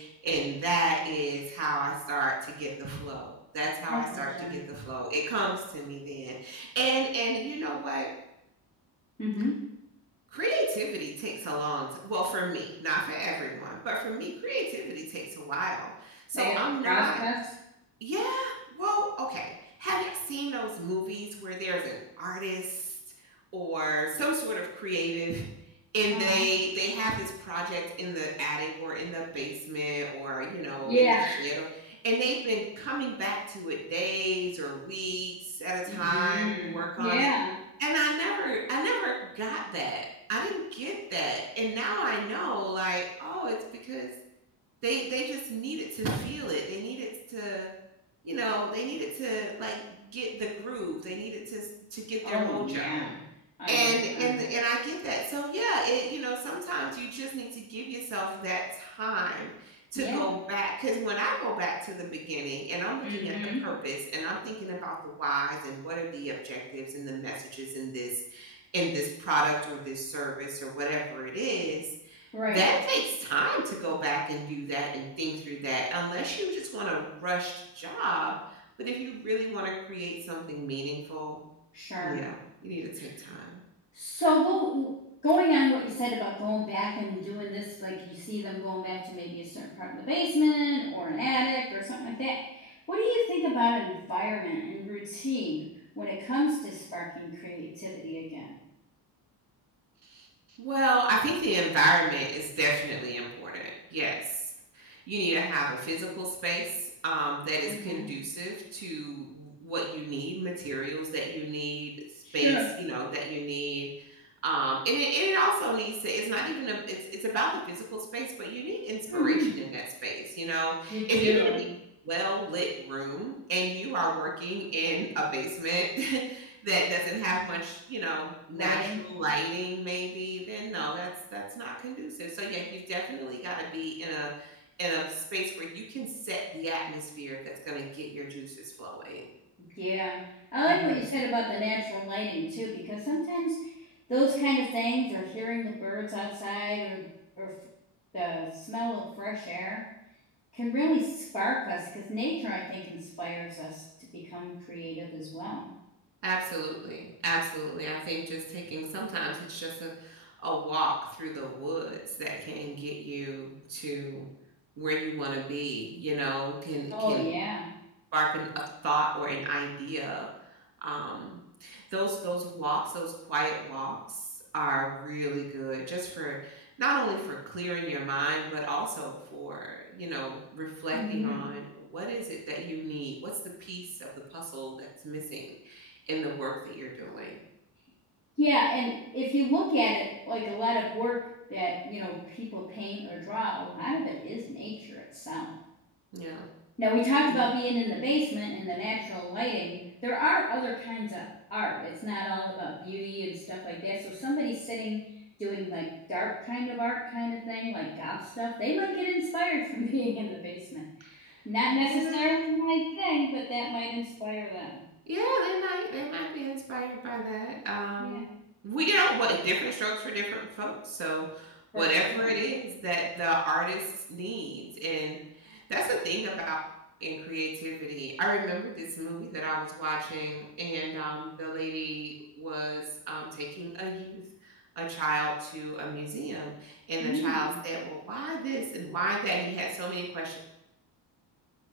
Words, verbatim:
And that is how I start to get the flow. That's how I start to get Okay. the flow. It comes to me then. And and you know what? Mhm. Creativity takes a long t well, for me, not for everyone, but for me, creativity takes a while. So Like a I'm not process? yeah, well, okay. Have you seen those movies where there's an artist or some sort of creative and Uh-huh. they they have this project in the attic or in the basement or you know in the Yeah. shed or, and they've been coming back to it days or weeks at a time to Mhm. work on it. Yeah. And I never I never got that. I didn't get that. And now I know like, oh, it's because they they just needed to feel it. They needed to, you know, they needed to like get the groove. They needed to to get their Oh, mojo. yeah. I And and understand. and I get that. So yeah, it you know, sometimes you just need to give yourself that time to Yeah. go back. Because when I go back to the beginning and I'm looking at the Mhm. purpose and I'm thinking about the whys and what are the objectives and the messages in this in this product or this service or whatever it is, Right. that takes time to go back and do that and think through that unless you just want a rushed job. But if you really want to create something meaningful, Sure. yeah, you need to take time. So go, going on what you said about going back and doing this, like you see them going back to maybe a certain part of the basement or an attic or something like that. What do you think about an environment and routine when it comes to sparking creativity again? Well, I think the environment is definitely important. Yes. You need to have a physical space um, that is Mm-hmm. conducive to what you need, materials that you need, space, Sure. you know, that you need. Um, and, it, and it also needs to, it's not even, a, it's, it's about the physical space, but you need inspiration Mm-hmm. in that space. You know, You if you're going to be do. well lit room and you are working in a basement that doesn't have much, you know, Lighting. natural lighting maybe, then no, that's that's not conducive. So yeah, you definitely got to be in a in a space where you can set the atmosphere that's going to get your juices flowing. Yeah. I like what you Hmm. said about the natural lighting too, because sometimes those kind of things, or hearing the birds outside, or, or f- the smell of fresh air, can really spark us because nature, I think, inspires us to become creative as well. Absolutely. Absolutely. I think just taking sometimes it's just a, a walk through the woods that can get you to where you want to be, you know, can Oh, can yeah. spark an, a thought or an idea. Um, those those walks, those quiet walks, are really good. Just for not only for clearing your mind, but also for you know reflecting Mm-hmm. on what is it that you need. What's the piece of the puzzle that's missing in the work that you're doing? Yeah, and if you look at it, like a lot of work that, you know, people paint or draw, a lot of it is nature itself. Yeah. Now, we talked Yeah. about being in the basement and the natural lighting. There are other kinds of art. It's not all about beauty and stuff like that. So, if somebody's sitting doing like dark kind of art kind of thing, like goth stuff, they might get inspired from being in the basement. Not necessarily Yeah. my thing, but that might inspire them. Yeah, they might they might be inspired by that. Yeah, Um, we you know what different strokes for different folks. So for whatever it sure. is that the artist needs, and that's the thing about in creativity. I remember this movie that I was watching, and um, the lady was um, taking a youth, a child to a museum, and the child Mm. said, "Well, why this and why that?" He had so many questions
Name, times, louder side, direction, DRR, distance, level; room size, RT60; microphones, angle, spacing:
voice 1, 0.0-8.1 10.3-17.2 18.0-23.0 23.5-25.4 25.9-37.3 37.8-44.1 44.8-47.7 48.2-53.1 53.7-63.3 63.6-81.4 82.0-82.3 82.6-83.6 100.0-100.3 100.6-104.4 104.7-106.7 107.0-121.6 122.0-139.3 140.7-141.0 156.2-164.3 164.8-167.3 168.1-168.5 168.8-170.3 170.8-174.3 174.5-183.3 183.6-187.3 196.1-196.5 197.3-197.4 211.0-211.4 211.8-212.2 215.1-218.3 218.6-223.8 224.1-226.5 227.0-240.4, right 2 dB, 70° right, -1 dB, 3.2 m, -32 dB
voice 2, 3.9-4.5 9.2-9.6 16.3-16.5 16.8-17.3 26.1-26.4 30.8-31.5 35.9-37.5 52.2-53.2 53.6-54.3 59.9-60.3 63.0-63.6 72.3-72.6 81.7-82.2 82.9-83.2 83.9-84.9 85.2-95.6 95.9-98.5 107.6-108.0 112.2-112.7 119.1-119.5 120.9-121.6 128.5-129.0 139.8-140.2 140.5-143.7 144.1-147.1 147.4-147.5 148.1-149.8 150.5-155.6 166.9-167.7 180.9-181.4 188.4-191.2 191.5-195.5 196.8-201.2 201.5-205.0 205.4-214.8 218.0-218.2 221.7-222.3 237.0-237.6, equal, 15° left, -10 dB, 3.2 m, -30 dB
9.1 x 6.4 x 6.9 m, 0.81 s
cardioid pair, 175°, 42 cm